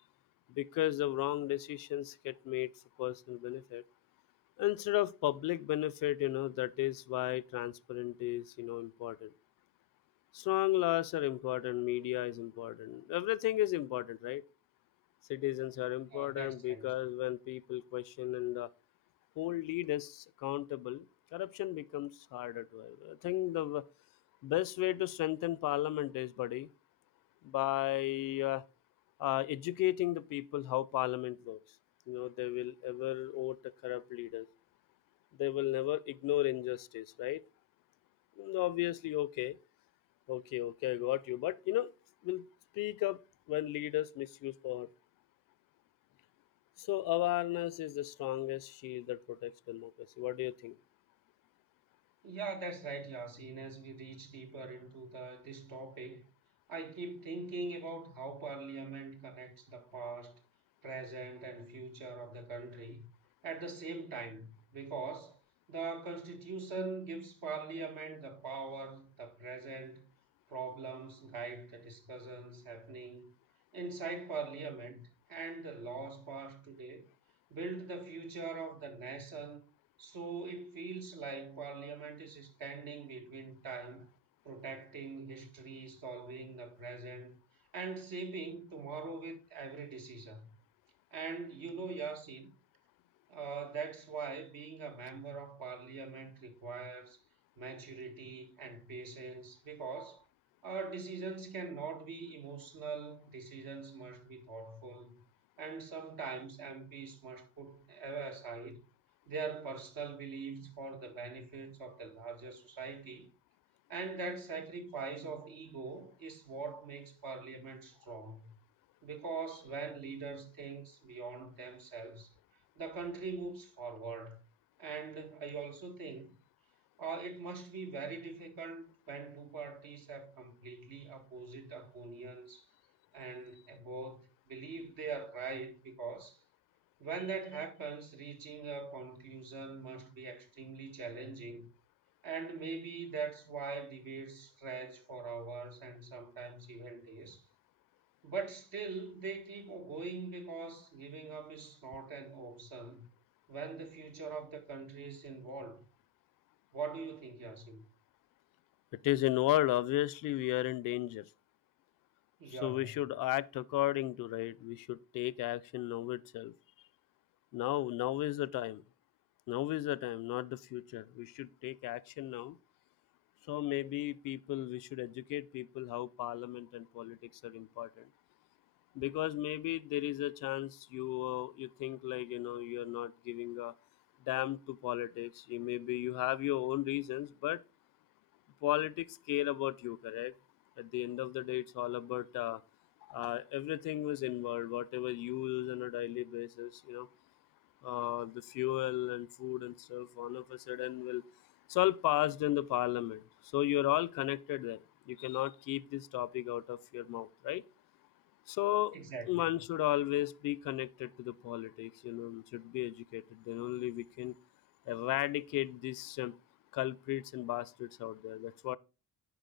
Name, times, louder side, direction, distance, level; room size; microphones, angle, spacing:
voice 1, 0.5-2.7 3.0-3.8 4.6-9.3 10.3-14.4 15.3-18.7 19.4-21.1 21.3-23.8 24.4-26.7 27.4-28.6 29.2-31.6 32.1-34.5 35.4-37.4 38.4-39.6 40.3-41.9 42.2-42.4 42.7-43.2 43.5-44.9 46.8-50.8 158.9-161.3 162.6-166.5 167.5-168.8 169.5-172.6 173.5-178.1 178.9-183.7 184.3-187.6 188.6-190.3 190.8-192.6 193.1-197.1 197.8-201.2 201.7-207.6 208.5-209.0 209.3-214.4 214.9-216.4 216.7-218.8, left 15 dB, 65° left, 0.5 m, -34 dB
voice 2, 16.1-16.8 52.2-56.2 56.7-60.4 60.8-63.1 63.4-65.4 65.7-70.0 70.5-73.3 73.7-77.1 77.5-79.6 80.0-84.1 84.4-87.4 87.7-90.5 91.1-92.5 93.3-97.2 97.6-100.2 100.6-105.1 105.6-108.8 109.3-113.3 113.9-118.6 119.0-122.3 122.8-124.4 124.8-126.4 127.0-132.6 133.1-134.2 134.5-136.4 137.0-141.7 142.2-147.4 148.2-153.1 153.5-155.9 156.7-157.9 162.4-163.0 208.9-209.5, right 4 dB, 65° right, 1.9 m, -43 dB
10.5 x 4.6 x 3.8 m
cardioid pair, 125°, 36 cm